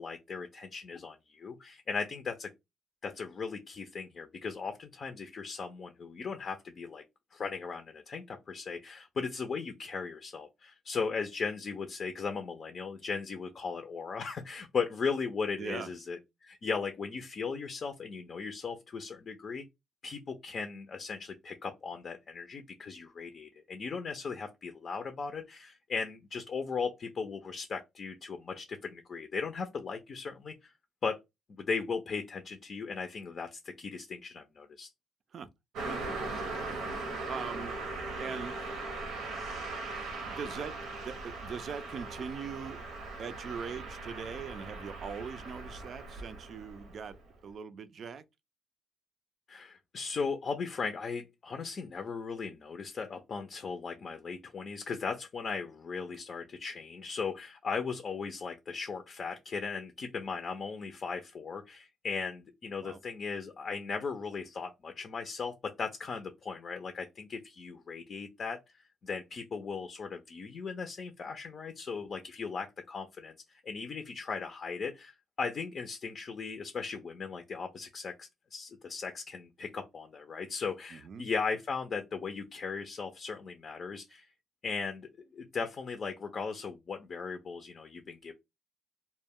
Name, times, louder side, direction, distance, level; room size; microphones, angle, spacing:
voice 1, 0.0-2.5 3.0-7.0 7.3-19.6 20.0-30.7 31.0-31.2 31.5-34.9 49.5-68.6 69.0-84.3 84.6-88.3, left 5 dB, 45° left, 0.4 m, -37 dB
voice 2, 15.6-15.9 35.3-35.5 35.8-36.6 37.3-37.8 38.2-38.5 40.3-42.8 43.2-47.1 47.4-48.2 62.8-63.0 80.9-81.3, right 6 dB, 55° right, 0.4 m, -41 dB
Car passing by, 35.8-47.2, right 3 dB, 85° right, 0.7 m, -39 dB
2.1 x 2.1 x 3.5 m
cardioid pair, 90°, 0 cm